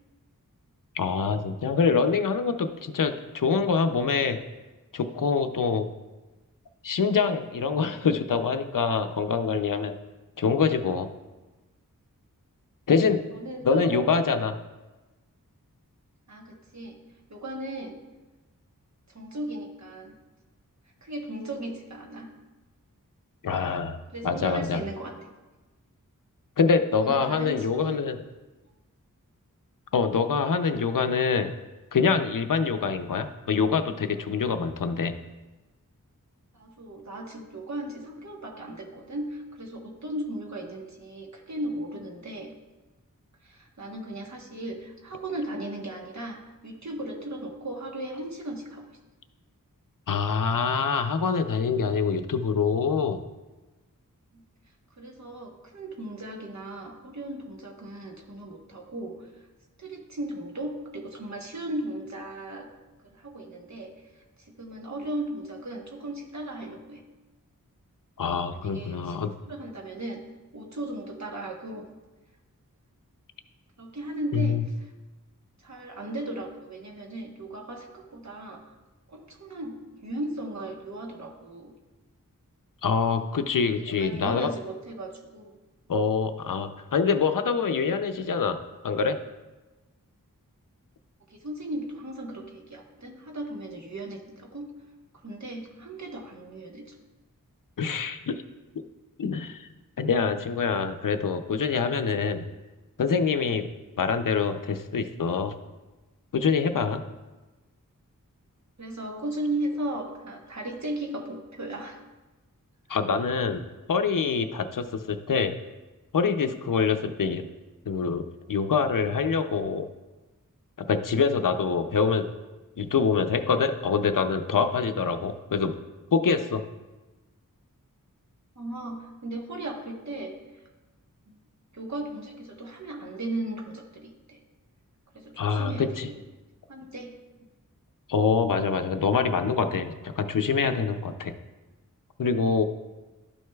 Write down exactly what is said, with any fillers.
아, 진짜? 그래, 러닝 하는 것도 진짜 좋은 거야. 몸에 좋고, 또, 심장 이런 거도 좋다고 하니까 건강 관리하면 좋은 거지, 뭐. 대신, 너는 너는 요가 하잖아. 아, 그치. 요가는 정적이니까 크게 동적이지가 않아. 아, 그래서 맞아, 할 수 있는 것 맞아. 같아. 근데 너는 너가 하는 가능하지? 요가는, 어, 너가 하는 요가는 그냥 일반 요가인 거야? 어, 요가도 되게 종류가 많던데. 나도, 나 지금 요가한 지 삼 개월밖에 안 됐거든? 그래서 어떤 종류가 있는지 크게는 모르는데 나는 그냥 사실 학원을 다니는 게 아니라 유튜브를 틀어놓고 하루에 한 시간씩 하고 있어. 아, 학원에 다니는 게 아니고 유튜브로? 그래서 큰 동작이나 어려운 동작은 전혀 못하고 스트레칭 정도? 그리고 정말 쉬운 동작을 하고 있는데 지금은 어려운 동작은 조금씩 따라 하려고 해. 아, 그렇구나. 만약에 어, 십 초를 한다면은 오 초 정도 따라하고 그렇게 음. 하는데 잘 안 되더라고. 왜냐면은 요가가 생각보다 엄청난 유연성을 요하더라고. 어, 그치, 내가 그치. 유연하지 나, 못해가지고. 어, 아, 아니, 근데 뭐 하다 보면 유연해지잖아. 안 그래? 거기 선생님도 항상 그렇게 얘기하거든. 하다 보면 유연해진다고. 그런데 한 개도 안 유연해져. 아니야, 친구야. 그래도 꾸준히 하면은 선생님이 말한 대로 될 수도 있어. 꾸준히 해봐. 그래서 꾸준히 해서 다- 다리 째기가 목표야. 아, 나는 허리 다쳤었을 때, 허리 디스크 걸렸을 때, 그, 요가를 하려고 약간 집에서 나도 배우면 유튜브 보면서 했거든? 어, 근데 나는 더 아파지더라고. 그래서 포기했어. 아, 근데 허리 아플 때 요가 동작에서도 하면 안 되는 동작들이 있대. 그래서 아, 조심해야지. 그치. 관제. 어, 맞아, 맞아. 너 말이 맞는 것 같아. 약간 조심해야 되는 것 같아. 그리고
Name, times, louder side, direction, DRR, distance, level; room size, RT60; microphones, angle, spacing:
voice 1, 1.0-4.4 4.9-5.9 6.8-9.9 10.4-11.1 12.9-13.2 13.6-14.6 23.4-24.8 26.6-28.2 29.9-31.5 31.9-35.1 50.1-53.2 68.2-69.3 74.3-74.6 82.8-84.5 85.9-88.6 88.8-89.2 97.8-98.4 99.2-99.7 100.0-102.4 103.0-103.7 104.0-105.5 106.3-107.0 112.9-115.5 116.1-117.5 117.9-119.9 120.8-122.3 122.8-125.7 126.1-126.6 135.4-136.1 138.1-141.3 142.2-142.6, left 5 dB, 70° left, 9 dB, 0.5 m, -25 dB
voice 2, 13.3-14.1 16.3-17.0 17.3-18.0 19.1-20.1 21.0-22.3 24.1-25.1 27.0-28.0 36.5-42.5 43.4-48.9 54.3-54.4 55.0-59.3 59.8-62.7 63.0-63.9 64.5-67.0 68.5-70.2 70.5-71.8 73.8-74.6 75.6-78.6 79.1-81.7 83.7-85.6 91.3-94.7 95.2-96.9 108.8-112.0 128.6-130.3 131.3-131.4 131.7-134.4 135.1-136.2 136.7-137.1, right 1 dB, 55° right, 1 dB, 1.1 m, -36 dB
12.0 x 6.2 x 2.3 m, 1.2 s
wide cardioid pair, 60°, 34 cm